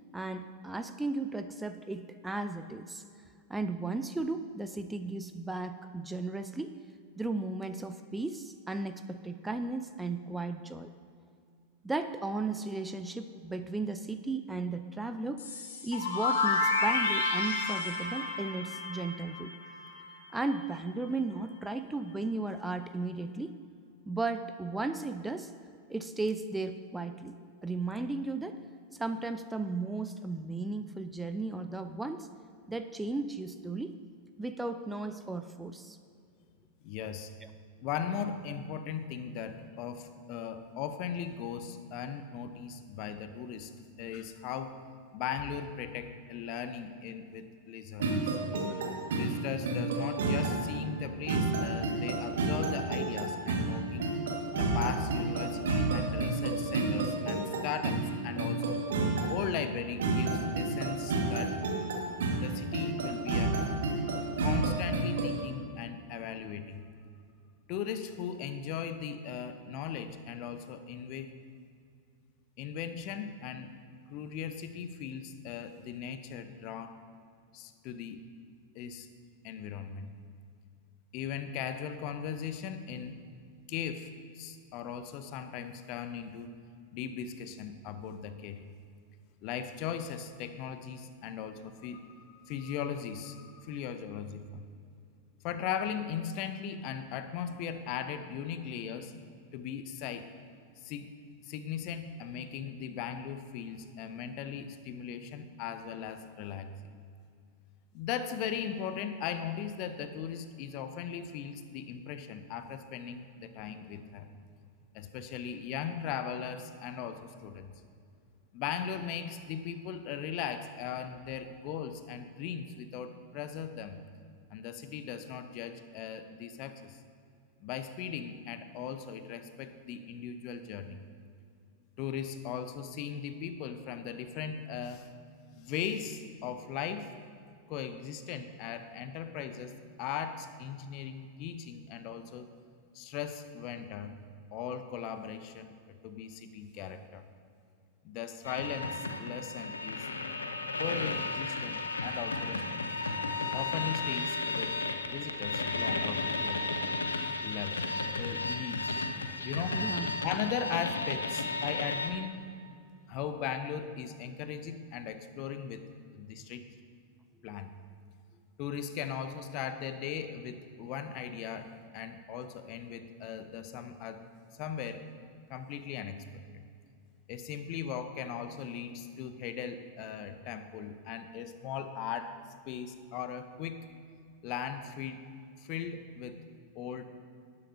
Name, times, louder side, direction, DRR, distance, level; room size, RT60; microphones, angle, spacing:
voice 1, 0.1-3.0 3.5-6.8 7.2-10.9 11.8-15.5 15.8-19.5 20.3-23.6 24.1-25.5 25.9-27.4 27.6-28.6 28.9-32.3 32.7-34.0 34.4-36.0 159.7-160.1, right 3 dB, 5° right, 8 dB, 0.5 m, -35 dB
sound 1, 15.4-20.1, left 3 dB, 60° left, 1.5 m, -31 dB
voice 2, 36.8-37.3 37.8-43.7 44.0-44.8 45.1-48.4 48.7-48.8 49.1-54.1 54.5-58.8 59.3-61.6 62.3-63.7 64.4-66.9 67.7-71.3 72.6-73.7 74.1-77.0 77.5-78.2 78.7-79.1 79.4-80.1 81.1-83.2 83.7-86.5 86.9-88.7 89.4-94.6 95.4-99.1 99.5-100.3 100.8-101.1 101.4-106.9 107.9-114.3 114.9-117.7 118.5-124.0 124.5-127.0 127.6-131.0 132.0-135.1 135.6-137.1 137.7-142.5 142.9-144.2 144.5-145.7 146.0-147.3 148.0-150.1 150.8-152.6 153.5-154.8 155.0-156.6 157.4-157.8 158.2-159.1 159.4-159.8 160.2-162.5 163.1-165.9 166.1-166.6 167.4-167.7 168.6-174.2 174.6-175.0 175.5-176.3 177.3-182.4 182.7-183.8 184.4-185.2 185.6-186.4 186.7-187.0, left 8 dB, 40° left, 10 dB, 0.7 m, -38 dB
sound 2, 48.0-65.4, right 2 dB, 60° right, 1.7 m, -31 dB
Synth Radio distorted morph, 148.4-162.1, left 3 dB, 75° left, 0.7 m, -34 dB
19.0 x 9.6 x 2.7 m, 2.3 s
figure-of-eight pair, 90°, 0 cm